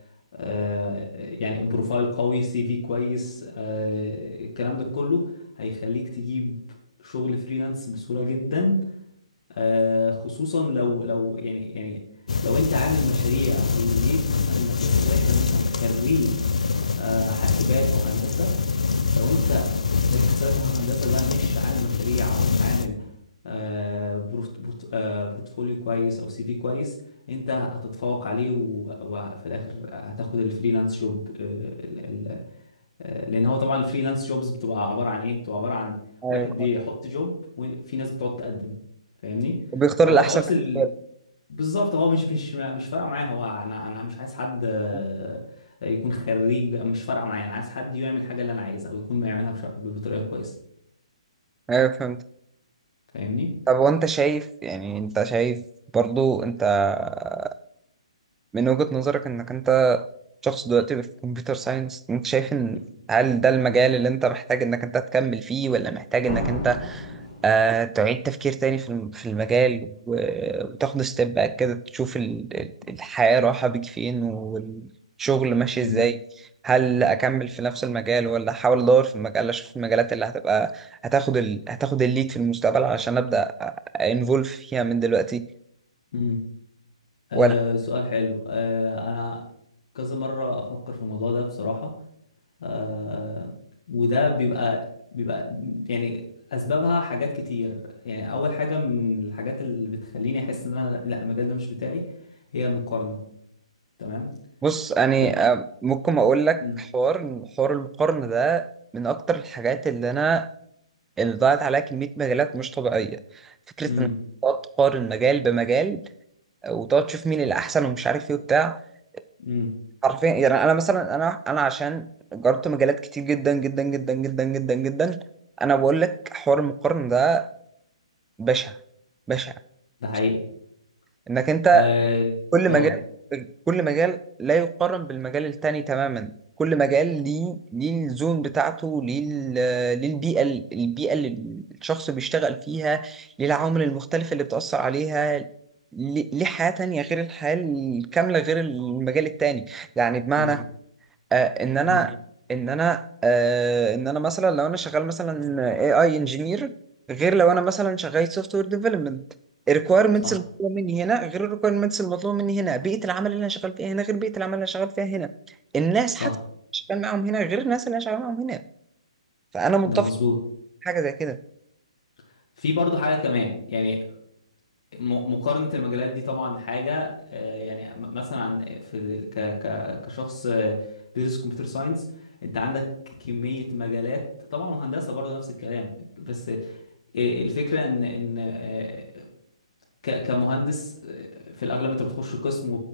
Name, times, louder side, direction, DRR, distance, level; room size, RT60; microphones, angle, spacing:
voice 1, 0.3-5.2 5.6-6.6 7.0-8.9 9.5-12.0 12.4-16.3 17.0-18.6 19.1-23.1 23.4-26.9 27.3-32.4 33.0-36.0 36.3-38.8 39.2-39.6 40.1-40.8 41.5-45.4 45.8-50.5 53.1-53.5 75.8-76.0 86.1-86.4 87.3-89.4 89.9-91.9 92.6-93.5 93.9-94.8 95.1-96.2 96.5-102.1 102.5-103.2 104.0-104.3 105.2-105.3 106.6-106.7 113.8-114.2 119.4-119.7 130.0-130.4 131.7-132.4 132.7-132.9 150.4-150.6 151.9-152.0 160.2-160.3 166.2-166.3 169.8-170.4 172.6-174.0 174.9-180.9 181.1-182.0 182.4-182.9 183.2-186.8 187.1-189.2 190.0-192.8, left 3 dB, 55° left, -2 dB, 2.1 m, -27 dB
sound 1, 12.3-22.9, left 5 dB, 80° left, 0.9 m, -24 dB
voice 2, 36.2-36.7 39.7-40.4 40.8-40.9 51.7-52.2 53.7-55.6 55.9-57.5 58.5-60.0 60.4-62.8 63.1-67.1 67.4-74.9 75.2-76.2 76.6-85.5 87.3-87.5 104.6-110.5 111.2-114.1 114.4-116.0 116.6-118.8 119.1-119.2 120.0-122.1 122.3-125.2 125.6-127.5 128.4-128.7 129.3-129.5 131.3-131.9 132.5-133.0 133.3-136.3 136.6-145.5 145.9-150.6 151.3-152.2 152.5-156.7 157.1-159.2 159.7-165.3 165.7-166.3 166.7-168.6 169.5-170.1 170.8-171.4, right 5 dB, 10° right, 13 dB, 0.3 m, -23 dB
sound 2, 66.3-68.1, left 1 dB, 5° left, 4.2 m, -31 dB
8.2 x 8.1 x 4.5 m, 0.69 s
hypercardioid pair, 145°, 3 cm